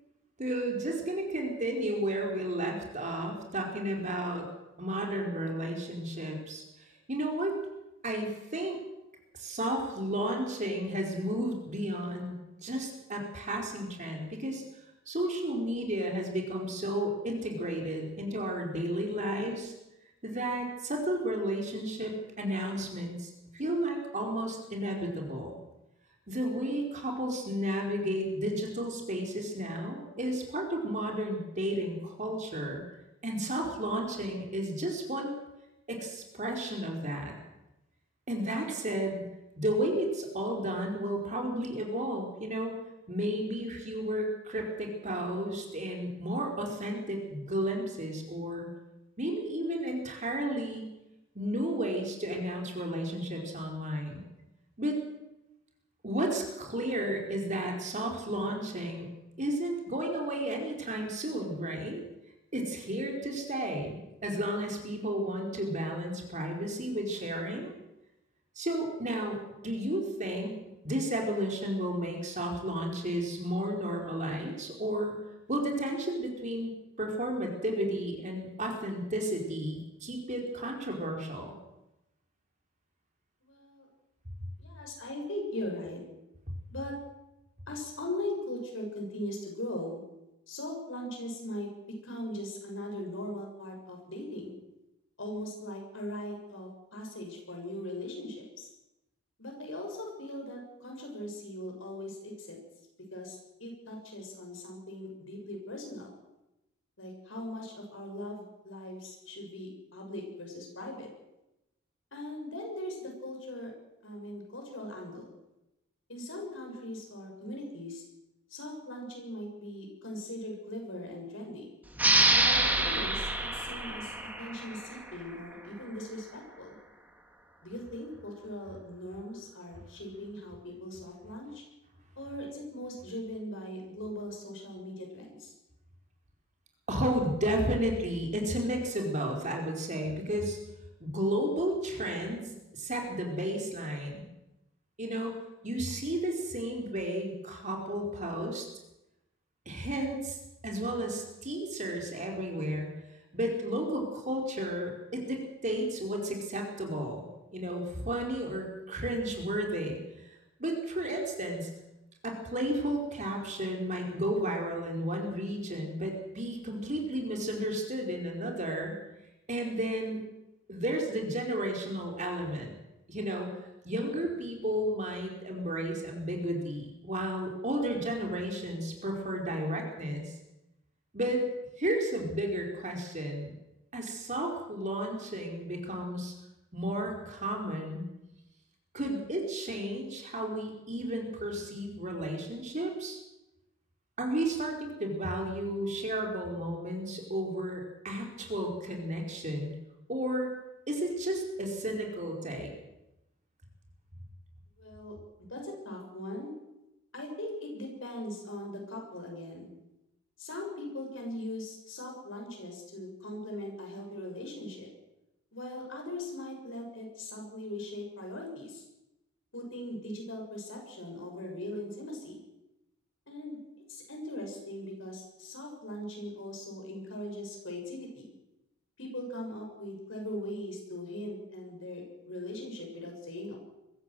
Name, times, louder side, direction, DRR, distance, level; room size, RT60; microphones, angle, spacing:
voice 1, 0.4-4.5 4.8-6.6 7.1-7.5 8.0-8.8 9.4-12.3 12.6-14.6 15.1-19.7 20.2-25.6 26.3-32.8 33.2-35.4 35.9-37.3 38.3-39.2 39.6-42.7 43.1-48.7 49.2-50.8 51.3-54.2 54.8-55.0 56.0-59.1 59.4-62.0 62.5-67.7 68.6-70.5 70.8-75.2 75.5-76.7 77.0-81.5 86.5-86.6 136.9-140.6 141.0-144.3 145.0-145.3 145.6-148.7 149.7-150.4 150.6-152.9 153.3-157.3 157.5-160.0 160.3-160.4 160.6-161.7 162.2-169.0 169.5-170.2 170.7-172.7 173.1-173.5 173.8-180.3 181.1-181.4 181.8-183.5 183.9-186.3 186.7-188.0 188.9-193.2 194.2-199.7 200.1-200.5 200.9-202.7, right 1 dB, 40° right, 2 dB, 4.8 m, -33 dB
voice 2, 83.4-83.9 84.6-86.0 86.7-87.0 87.7-90.0 90.5-91.7 92.0-94.6 95.2-98.7 99.4-102.6 103.1-106.1 107.0-111.1 112.1-113.7 114.0-115.3 116.1-118.0 118.5-121.7 122.3-126.8 127.6-131.6 132.2-135.5 204.8-206.5 207.1-209.7 210.4-214.9 215.5-218.8 219.5-222.4 223.3-223.6 223.9-228.3 229.0-233.6, left 1 dB, 80° left, 1 dB, 7.0 m, -40 dB
sound 1, 121.9-125.2, right 2 dB, 10° right, 2.0 m, -27 dB
22.5 x 15.0 x 7.9 m, 0.90 s
head